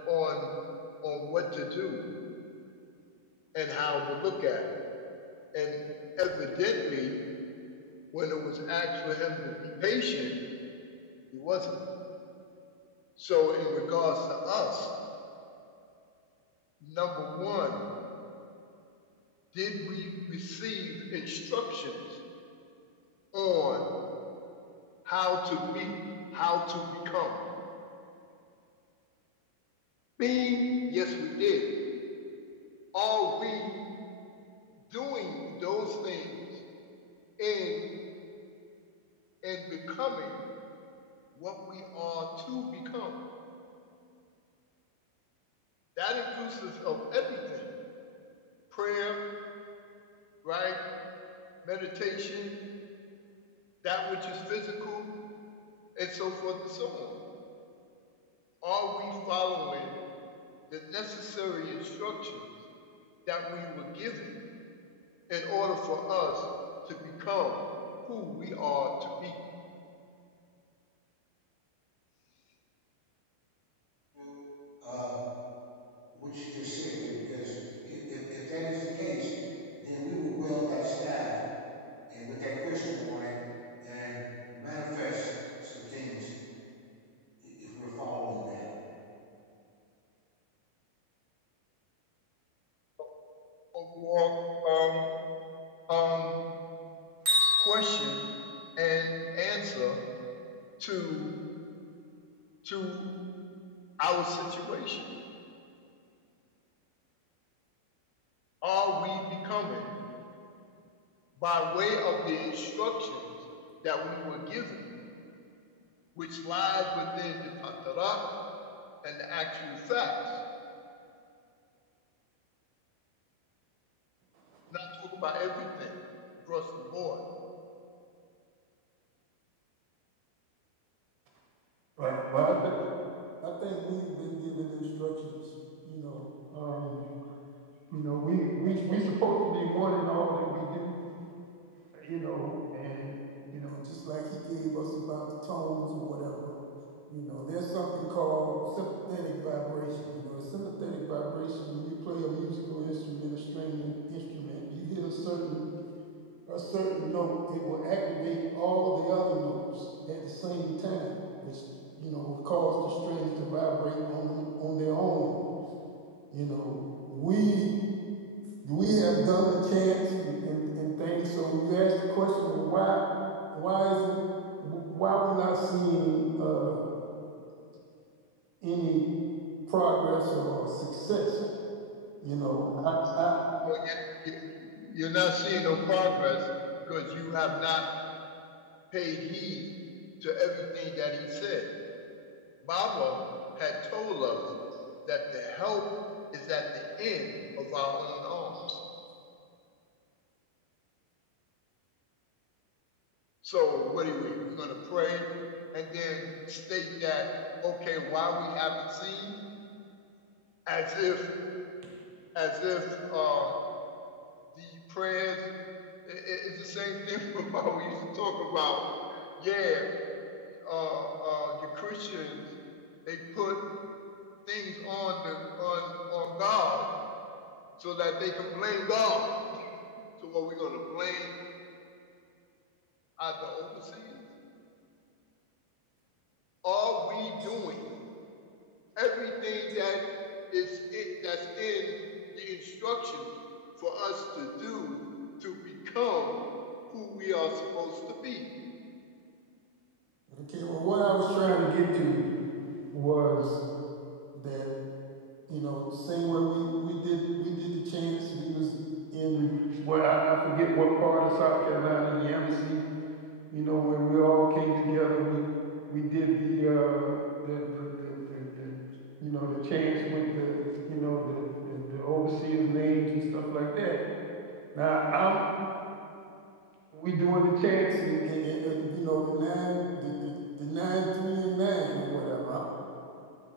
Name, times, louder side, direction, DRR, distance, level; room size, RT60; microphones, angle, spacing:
voice 1, 0.1-0.5 1.0-2.0 3.6-4.6 5.5-5.8 6.2-7.2 8.1-10.3 11.3-11.8 13.2-14.9 16.8-17.8 19.6-22.2 23.3-23.9 25.1-26.0 26.3-27.4 30.2-31.6 32.9-33.8 34.9-36.6 37.4-37.8 39.4-40.4 41.4-43.2 46.0-47.7 48.7-49.2 50.5-50.8 51.7-52.6 53.8-55.1 56.0-57.2 58.6-60.0 60.7-62.4 63.3-64.3 65.3-66.5 66.9-67.6 68.1-69.3 93.0-93.1 93.7-94.3 94.6-95.1 95.9-96.4 97.6-98.3 98.8-100.0 100.8-101.3 102.7-103.1 104.0-105.1 108.6-109.9 111.4-113.2 113.8-114.9 116.2-118.2 119.0-120.4 124.7-125.9 126.5-127.2 132.4-132.6 183.6-184.4 184.8-186.5 186.9-187.9 188.9-189.7 190.2-191.7 192.6-193.2 193.6-194.4 195.1-195.8 196.3-198.8 203.4-205.3 205.7-207.3 207.6-209.3 210.7-211.3 212.4-213.6 214.6-215.5 216.1-218.8 219.1-219.9 220.6-222.4 223.1-223.6 224.5-226.9 227.8-229.7 230.2-231.4 233.2-234.2 236.6-237.8 239.0-240.0 240.5-242.0 242.4-243.3 243.8-245.0 245.4-246.4 246.9-248.5, left 6 dB, 90° left, 4 dB, 3.4 m, -32 dB
voice 2, 74.8-75.2 76.1-79.4 79.7-81.4 82.1-83.3 83.8-84.2 84.5-85.3 85.6-86.3 87.4-88.7, equal, 35° left, -11 dB, 2.3 m, -36 dB
Bell, 97.2-99.3, left 3 dB, 40° right, 2.8 m, -29 dB
voice 3, 132.0-132.7 133.4-135.4 135.8-137.0 137.9-140.9 141.9-143.2 143.5-146.5 147.1-155.6 156.5-161.1 161.4-161.6 162.0-165.4 166.3-166.8 167.1-167.7 168.6-173.0 173.5-174.2 174.6-176.9 178.6-179.0 179.7-181.4 182.2-183.6 198.5-198.6 237.4-237.5 250.3-252.2 252.9-253.6 254.3-254.7 255.5-258.8 259.1-262.8 263.5-265.5 265.9-268.8 269.2-274.0 274.7-275.4 276.9-282.6, right 4 dB, 75° right, -2 dB, 3.2 m, -29 dB
13.0 x 6.5 x 4.0 m, 2.5 s
omnidirectional pair, 5.7 m